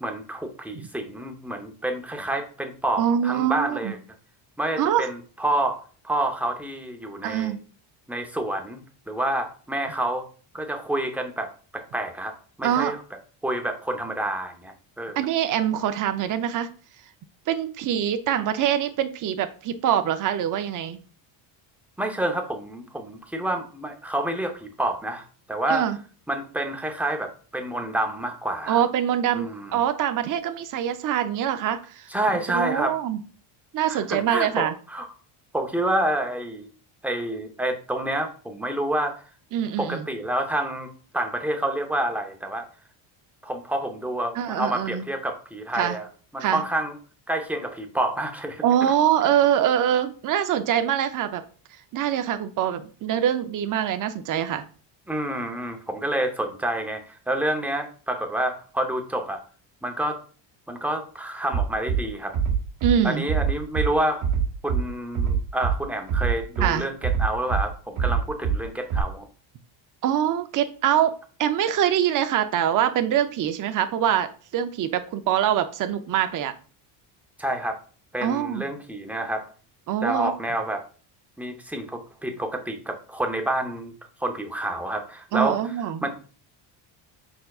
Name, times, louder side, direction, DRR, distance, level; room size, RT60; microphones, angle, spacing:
voice 1, 0.0-4.0 4.6-7.5 8.1-10.3 10.5-12.3 12.6-13.0 13.4-15.2 22.0-25.9 26.3-28.8 29.3-29.8 32.1-32.9 33.9-35.1 35.5-36.7 37.0-39.2 39.8-42.6 43.4-46.1 46.3-47.0 47.3-48.9 55.1-59.4 59.8-60.2 60.7-62.3 63.0-64.2 64.6-69.3 77.4-77.8 78.1-79.5 80.0-80.8 81.4-83.9 84.2-85.6 86.0-86.1, right 1 dB, 5° right, 4 dB, 0.7 m, -28 dB
voice 2, 3.0-3.9 4.8-5.1 7.2-7.6 12.6-12.9 15.2-16.7 17.5-21.0 25.7-26.0 28.7-32.1 32.5-33.2 33.7-34.7 39.5-40.1 44.4-45.0 45.7-46.0 46.4-46.6 48.6-51.4 51.9-54.6 62.8-63.3 66.6-66.9 70.0-71.1 71.4-76.5 78.2-78.6 79.9-80.3 85.3-86.1, right 10 dB, 40° right, 9 dB, 0.6 m, -24 dB
Bass drum, 61.5-62.0 62.3-62.9 63.3-63.9 64.2-64.8 65.1-65.8 66.1-66.7 67.0-67.6 68.0-68.6 68.9-69.0, right 7 dB, 90° right, 1.7 m, -23 dB
5.1 x 4.4 x 2.4 m, 0.38 s
cardioid pair, 125°, 49 cm